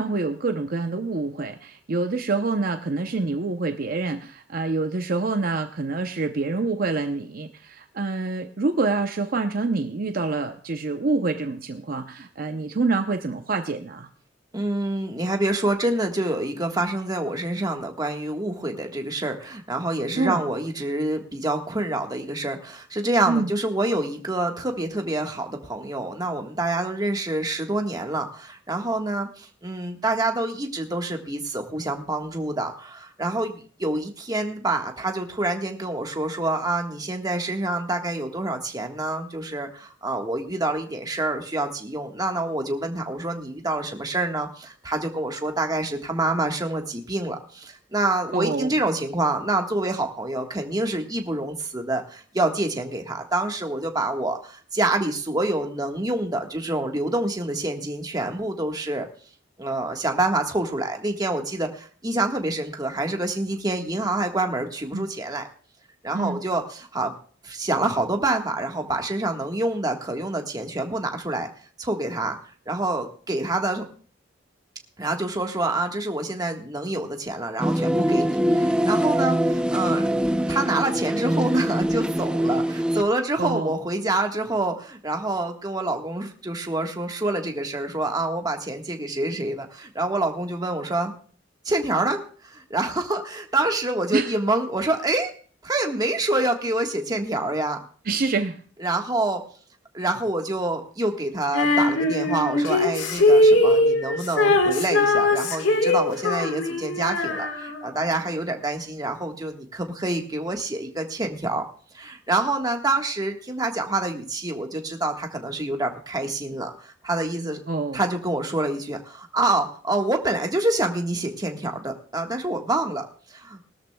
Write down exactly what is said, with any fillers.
会有各种各样的误会。有的时候呢，可能是你误会别人，呃，有的时候呢，可能是别人误会了你。呃，如果要是换成你遇到了就是误会这种情况，呃，你通常会怎么化解呢？嗯，你还别说，真的就有一个发生在我身上的关于误会的这个事儿，然后也是让嗯我一直比较困扰的一个事儿。是这样的，就嗯是我有一个特别特别好的朋友，那我们大家都认识十多年了，然后呢，嗯，大家都一直都是彼此互相帮助的。然后有一天吧，他就突然间跟我说说啊，你现在身上大概有多少钱呢？就是呃，我遇到了一点事儿需要急用。那呢，我就问他，我说你遇到了什么事儿呢？他就跟我说，大概是他妈妈生了疾病了。那我一听这哦种情况，那作为好朋友，肯定是义不容辞的要借钱给他。当时我就把我家里所有能用的，就这种流动性的现金，全部都是，呃，想办法凑出来。那天我记得印象特别深刻，还是个星期天，银行还关门儿取不出钱来。然后我嗯就好想了好多办法，然后把身上能用的、可用的钱全部拿出来凑给他，然后给他的然后就说说啊，这是我现在能有的钱了，然后全部给你。然后呢，嗯，他拿了钱之后呢，就走了。走了之后，我哦回家了之后，然后跟我老公就说说说了这个事儿，说啊，我把钱借给谁谁谁了。然后我老公就问我说，欠条呢？然后当时我就一懵，我说，哎，他也没说要给我写欠条呀。是，然后然后我就又给他打了个电话，我说：“哎，那个什么，你能不能回来一下？然后你知道我现在也组建家庭了，啊，大家还有点儿担心，然后就你可不可以给我写一个欠条？”然后呢，当时听他讲话的语气，我就知道他可能是有点儿不开心了。他的意思，他哦就跟我说了一句：“啊，哦，我本来就是想给你写欠条的，啊，但是我忘了。”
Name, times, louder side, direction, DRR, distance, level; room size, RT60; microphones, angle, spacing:
voice 1, 0.0-14.1 20.2-20.4 23.3-23.5 48.3-48.7 64.9-65.1 66.1-66.4 83.4-83.8 94.1-94.3 98.1-98.6 117.7-118.0, right 3 dB, 50° right, 7 dB, 0.7 m, -26 dB
voice 2, 14.5-59.1 59.6-65.4 66.0-67.1 67.4-71.5 71.8-72.4 72.7-73.8 75.0-80.0 80.5-91.1 91.6-95.3 95.6-97.8 98.8-99.4 99.9-111.6 111.9-117.6 117.9-123.6, right 2 dB, 20° right, 3 dB, 1.4 m, -27 dB
sound 1, 77.6-83.0, equal, 5° right, 0.4 m, -23 dB
Female singing, 101.5-108.0, left 1 dB, 80° left, 1.7 m, -21 dB
20.5 x 13.0 x 2.3 m, 0.42 s
head